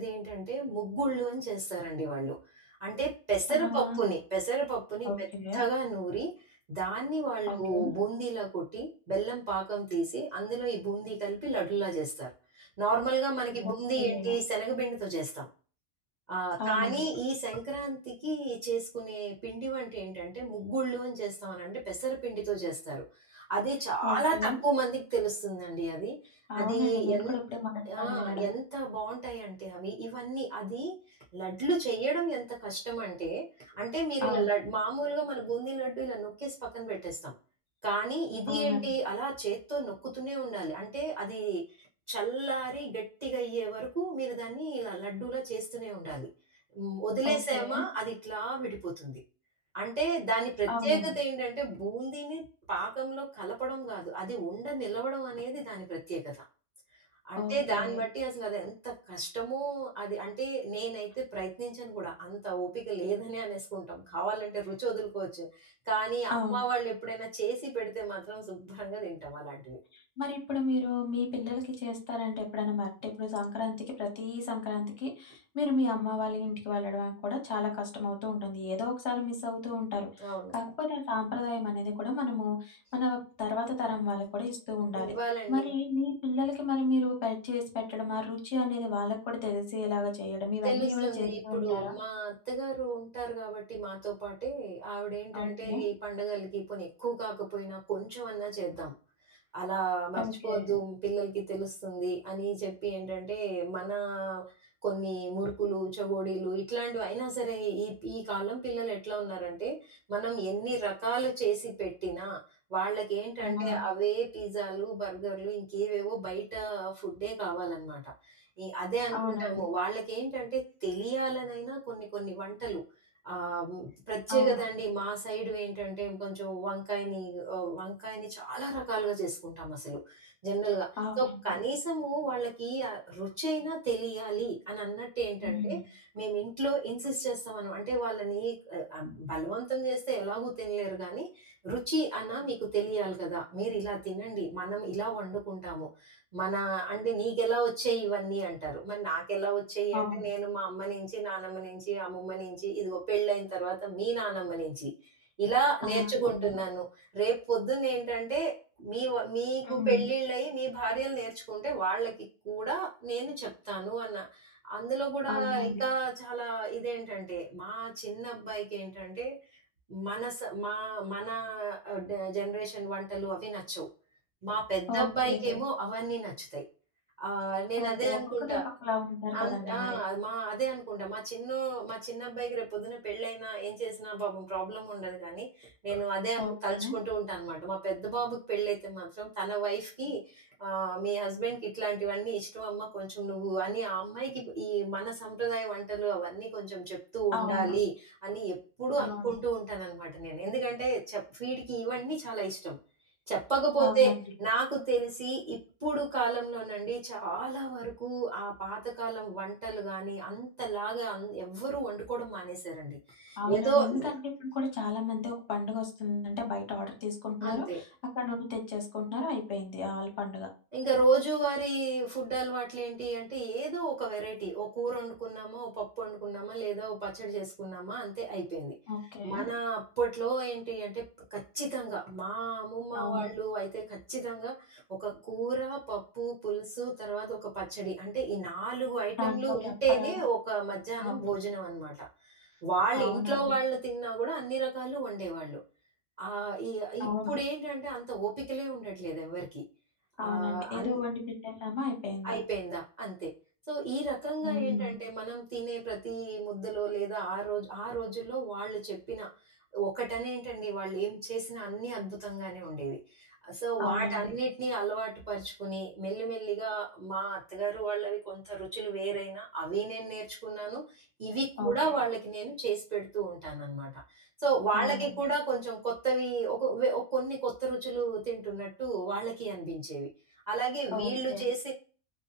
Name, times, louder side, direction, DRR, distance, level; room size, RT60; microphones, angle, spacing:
voice 1, 0.0-5.3 5.5-15.5 16.3-27.3 27.9-37.3 37.8-41.6 42.1-46.3 46.7-49.2 49.7-52.4 52.7-56.4 57.2-69.8 80.2-80.5 85.0-85.7 90.6-98.9 99.3-104.4 104.8-112.4 112.7-118.0 118.3-122.8 123.2-135.8 136.1-154.9 155.4-158.5 158.8-162.1 162.4-169.6 169.9-173.9 174.4-176.6 177.2-178.7 179.3-202.8 203.3-204.1 204.4-214.1 217.4-217.8 220.7-228.7 229.2-231.0 231.3-245.6 246.2-249.6 250.2-251.0 252.2-253.3 253.7-280.1 280.5-281.7, right 4 dB, 50° right, -4 dB, 0.6 m, -33 dB
voice 2, 3.5-4.0 5.0-5.6 7.5-7.9 13.6-14.4 16.6-17.0 24.0-24.6 26.5-28.5 34.2-34.5 38.5-38.9 47.2-47.8 50.7-51.1 57.4-58.0 66.3-66.6 69.9-85.1 85.5-92.0 95.3-95.8 100.2-100.8 113.4-113.8 119.1-119.6 124.3-124.6 131.0-131.4 135.4-135.8 149.9-150.2 155.8-156.6 159.6-160.0 165.3-165.8 174.9-175.6 177.8-180.0 186.4-187.0 197.3-197.7 199.0-199.3 203.8-204.1 213.4-214.1 214.4-217.9 218.2-220.5 228.9-229.5 232.9-233.3 239.2-240.2 241.0-241.2 242.9-243.5 247.0-247.3 250.2-252.3 254.4-255.0 263.8-264.3 271.6-272.0 274.7-275.0 280.9-281.4, left 4 dB, 70° left, 3 dB, 1.1 m, -33 dB
2.6 x 2.2 x 2.6 m, 0.36 s
omnidirectional pair, 1.2 m